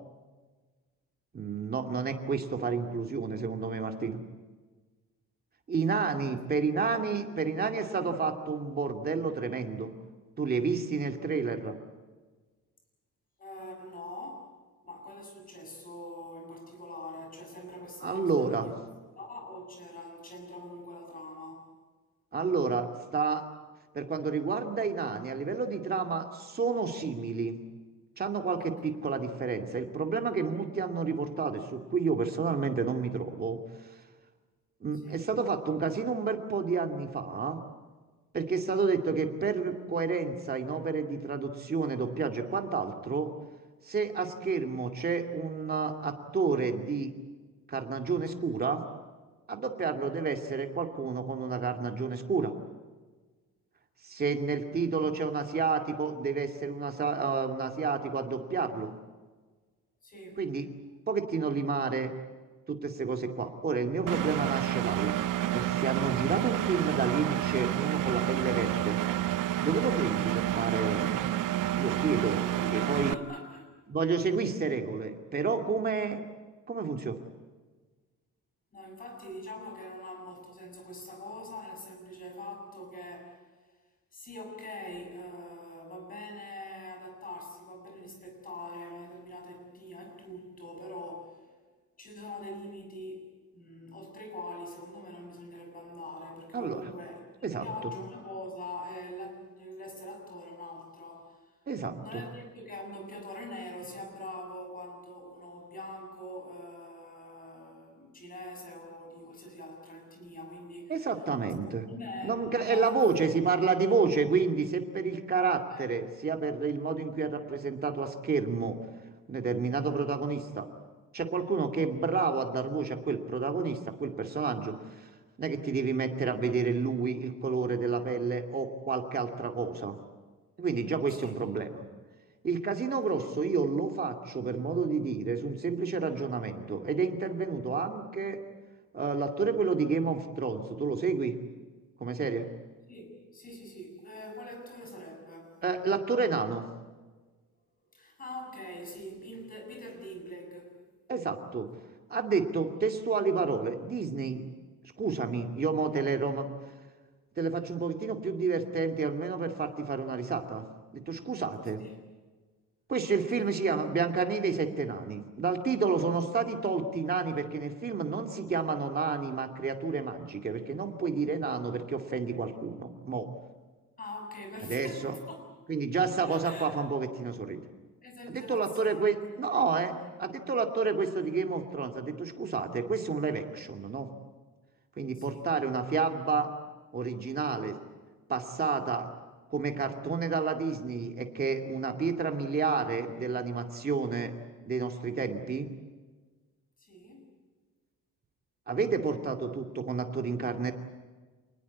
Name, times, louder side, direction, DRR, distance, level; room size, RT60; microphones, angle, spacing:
voice 1, 1.3-4.2 5.7-9.9 10.4-11.8 18.0-18.7 22.3-22.9 23.1-23.4 23.9-27.6 28.2-33.9 34.8-37.6 38.3-43.3 43.8-47.1 47.7-48.8 49.5-52.5 54.0-58.9 60.4-60.7 61.1-62.1 62.7-65.1 65.5-69.0 69.6-71.3 71.7-72.4 72.7-73.1 73.9-76.2 76.7-77.2 96.5-96.8 97.4-97.6 101.7-101.9 110.9-111.9 112.2-118.8 119.3-120.7 121.1-125.1 125.4-130.0 130.6-131.8 132.4-138.4 138.9-141.4 142.0-142.4 145.6-146.7 151.1-151.7 152.1-154.5 155.0-156.5 157.4-160.7 160.9-161.8 162.9-173.3 174.6-175.2 175.7-177.6 178.3-179.9 180.2-184.1 185.0-186.5 186.9-187.8 188.3-189.1 189.5-194.3 194.7-195.7 198.7-200.7, right 5 dB, 30° right, 5 dB, 2.4 m, -30 dB
voice 2, 6.0-7.4 13.4-14.5 14.8-18.7 19.2-21.7 28.6-28.7 35.0-35.3 54.6-55.1 60.0-60.5 72.5-73.7 78.7-83.4 84.1-91.5 92.0-101.5 102.0-111.0 111.6-112.9 113.2-113.3 115.7-115.9 131.1-131.3 133.2-133.3 142.9-145.6 147.9-151.0 161.8-161.9 163.4-163.5 174.0-175.5 176.1-176.7 178.0-179.4 179.9-180.1 185.1-185.5 196.8-197.3, left 1 dB, 25° left, 4 dB, 7.6 m, -44 dB
Engine, 64.1-73.1, right 13 dB, 80° right, 0.8 m, -29 dB
28.5 x 20.0 x 8.4 m, 1.3 s
cardioid pair, 165°, 31 cm